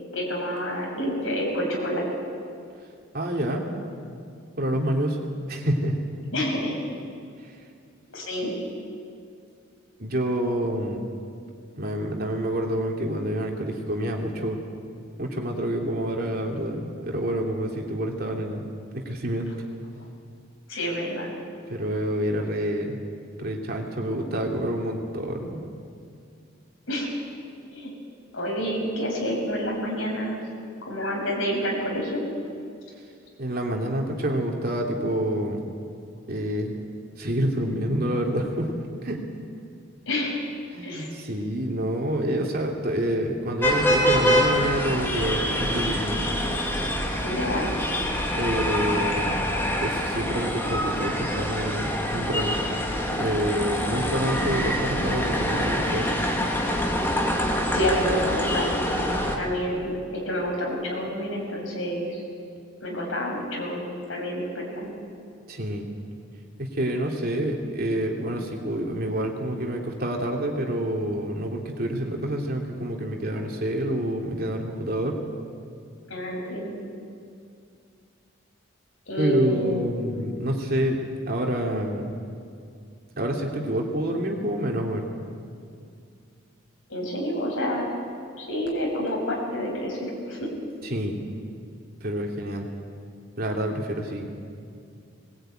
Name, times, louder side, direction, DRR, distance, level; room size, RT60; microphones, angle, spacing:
voice 1, 0.1-2.1 6.3-6.7 8.1-8.5 20.7-21.3 26.9-27.1 27.6-27.9 28.3-30.4 30.9-32.2 40.1-40.4 40.8-41.1 47.2-47.7 57.7-58.7 59.3-62.2 62.8-64.9 76.1-76.8 79.1-79.8 86.9-87.9 88.4-90.5, equal, 80° left, -1 dB, 6.6 m, -28 dB
voice 2, 3.1-3.7 4.6-5.2 5.5-6.0 10.0-11.0 11.8-14.6 15.2-18.6 18.9-19.5 21.7-23.0 23.4-25.6 33.4-35.6 36.3-36.7 37.2-38.7 39.0-39.2 40.7-46.2 48.4-49.4 49.8-52.6 53.2-56.1 65.5-65.9 66.6-75.1 79.2-81.0 81.3-82.1 83.2-85.0 90.9-91.2 92.0-92.7 93.4-94.3, right 1 dB, 45° right, 1 dB, 2.9 m, -27 dB
sound 1, 43.6-59.4, equal, 10° left, 2.3 m, -25 dB
20.5 x 20.0 x 9.2 m, 2.3 s
head